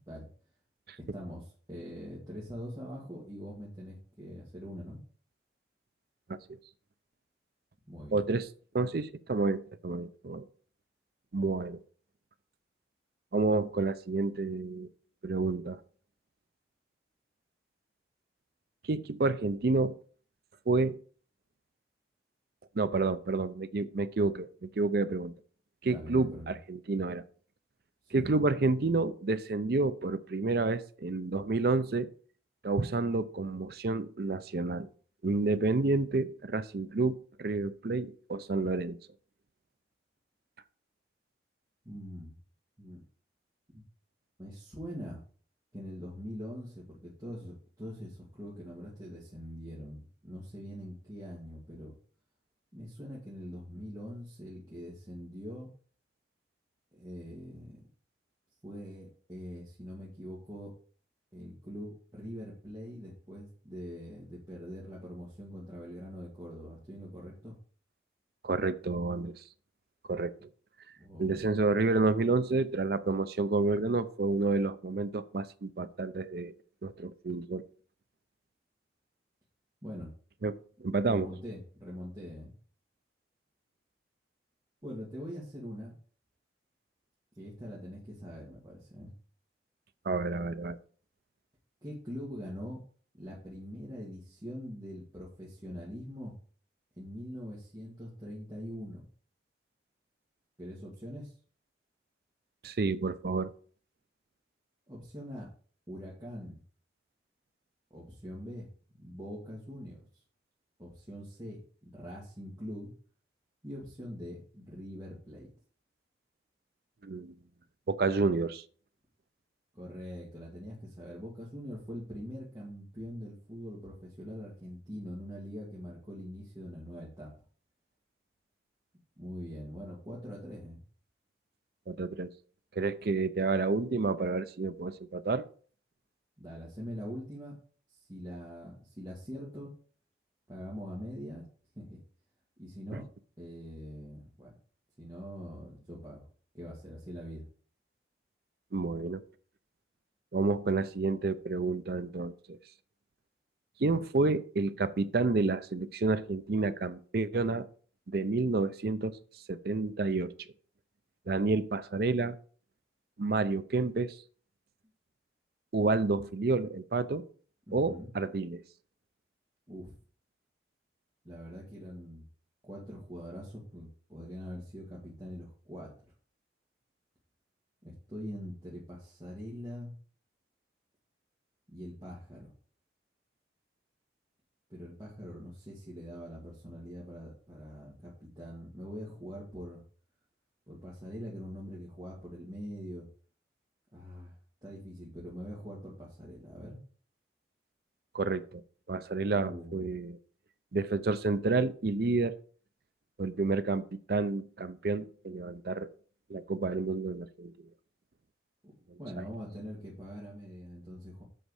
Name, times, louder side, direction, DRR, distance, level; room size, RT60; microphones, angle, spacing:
voice 1, 1.1-5.0 7.9-8.2 25.9-26.5 28.0-28.3 41.8-42.3 42.8-43.0 43.7-43.8 44.4-45.2 45.7-52.0 52.7-55.7 56.9-57.8 58.6-60.7 61.3-67.5 71.0-71.5 79.8-80.1 81.0-82.5 84.8-86.0 87.4-89.1 91.8-92.8 93.1-96.3 97.0-99.0 100.6-101.3 104.9-105.5 105.9-106.6 107.9-108.7 109.0-110.2 110.8-112.9 113.6-115.5 119.7-127.3 129.2-130.8 136.4-137.6 137.9-139.7 140.5-141.4 141.7-142.0 142.6-143.1 143.4-144.5 145.0-146.2 146.5-147.5 167.7-168.1 169.7-170.0 171.2-172.3 172.6-175.9 177.8-179.9 181.7-182.5 184.7-189.8 190.7-193.1 193.9-194.3 194.6-196.8 199.3-199.9 209.0-211.2, equal, 20° right, -6 dB, 2.1 m, -43 dB
voice 2, 8.1-8.5 8.7-10.5 11.3-11.8 13.3-14.9 15.2-15.8 18.8-20.0 20.7-21.0 22.8-25.3 25.8-27.2 28.1-32.1 32.6-34.9 35.2-39.0 68.4-69.4 70.1-70.3 71.2-76.5 76.8-77.6 80.4-81.3 90.1-90.8 102.6-103.5 117.0-117.3 117.9-118.6 131.9-132.3 132.7-135.4 142.9-143.0 148.7-149.2 150.3-152.6 153.8-157.7 158.1-159.2 159.5-160.3 161.3-162.4 163.2-164.2 165.7-167.2 167.7-168.6 198.1-198.6 198.9-200.2 200.7-202.3 203.2-205.9 206.3-207.5 208.9-209.2, right 3 dB, 55° right, 14 dB, 0.5 m, -30 dB
7.9 x 6.1 x 4.8 m, 0.43 s
head